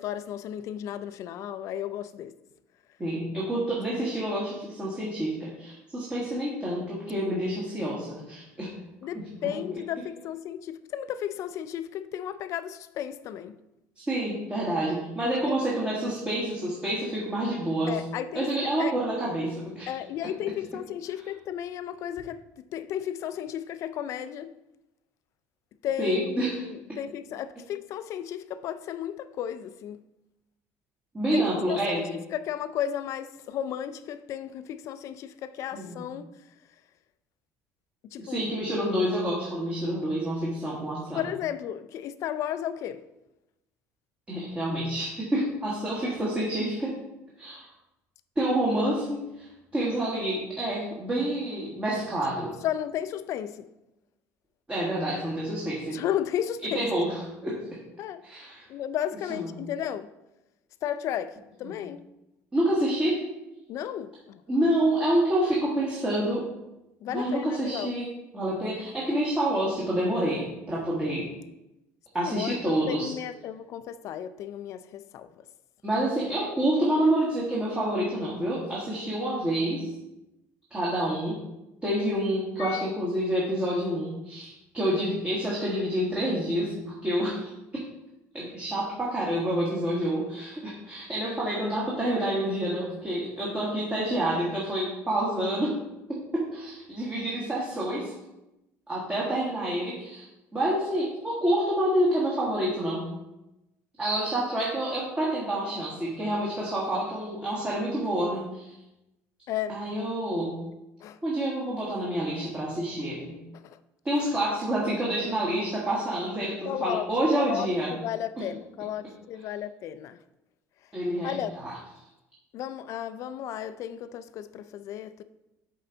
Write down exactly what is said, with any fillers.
história, senão você não entende nada no final. Aí eu gosto desses. Sim, eu curto, nesse estilo eu gosto de ficção científica. Suspense nem tanto, porque me deixa ansiosa. Depende da ficção científica. Tem muita ficção científica que tem uma pegada suspense também. Sim, verdade. Mas é como você, quando é suspense, suspense, eu fico mais de boas. É, aí tem, eu fico, é uma coisa na cabeça. É, e aí tem ficção científica que também é uma coisa que... É, tem, tem ficção científica que é comédia. Tem, Sim. Tem ficção... É porque ficção científica pode ser muita coisa, assim. Bem tem amplo, ficção é. científica que é uma coisa mais romântica, tem ficção científica que é ação... Tipo, Sim, que misturam dois, eu gosto quando misturam dois, uma ficção com ação. Por exemplo, Star Wars é o quê? É, realmente. Ação, ficção científica. Tem um romance, tem os ali. É, bem mesclado. Só não tem suspense. É verdade, não tem suspense. Só não tem suspense. E terror. É, basicamente, entendeu? Star Trek também. Nunca assisti? Não? Não, é o que eu fico pensando. Vale a pena. Nunca assisti. Vale a pena. É que nem Star Wars, que eu demorei pra poder assistir todos. Minha, eu vou confessar, eu tenho minhas ressalvas. Mas assim, eu curto, mas não vou dizer que é meu favorito não, viu? Assisti uma vez, cada um. Teve um, que eu acho que inclusive é episódio um, que eu esse acho que eu dividi em três dias, porque eu... é chato pra caramba o episódio um. Aí eu falei, não dá pra terminar em um dia não, porque eu tô aqui entediada, então foi pausando. Dividido em sessões até eu terminar ele. Mas assim, eu curto, mas não é meu favorito, não. Agora, Star Trek eu, eu pretendo dar uma chance, porque realmente o pessoal fala que é uma série muito boa, né? É. Aí eu. Um dia eu vou botar na minha lista pra assistir ele. Tem uns clássicos assim que eu deixo na lista, passa anos e ele tudo fala, hoje é o dia. Vale a pena, coloque que vale a pena. Ele Olha, é, tá. vamos, ah, vamos lá, eu tenho outras coisas pra fazer. Eu tô...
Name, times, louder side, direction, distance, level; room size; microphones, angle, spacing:
voice 1, 0.0-2.3 9.0-13.5 15.5-15.6 17.9-18.9 19.9-22.4 22.7-24.5 25.8-30.0 31.3-36.3 38.1-38.4 41.1-43.0 52.6-53.7 55.9-56.9 58.0-58.2 58.7-60.1 60.8-61.3 61.6-62.0 63.7-64.4 67.0-67.9 72.2-75.3 82.6-82.8 109.5-109.8 111.0-111.2 113.6-113.8 116.6-117.1 117.4-120.2 121.2-121.6 122.5-125.2, left 10 dB, 55° left, 0.4 m, -34 dB
voice 2, 3.0-8.7 9.1-9.6 14.0-18.0 18.3-20.0 26.0-27.0 31.1-32.1 35.7-36.1 38.2-41.2 44.3-47.0 47.4-47.6 48.3-49.5 49.7-52.5 54.7-56.0 56.6-57.8 58.2-58.6 59.3-59.5 62.5-63.2 64.5-66.5 67.1-71.3 72.1-73.1 75.8-79.9 80.7-81.4 81.8-87.9 88.3-95.8 96.1-98.1 98.9-100.3 100.5-103.1 104.0-108.7 109.7-110.6 111.2-113.4 114.0-118.0 118.4-118.5 120.9-121.7, right 1 dB, 15° right, 1.5 m, -28 dB
7.6 x 4.5 x 3.9 m
cardioid pair, 135°, 6 cm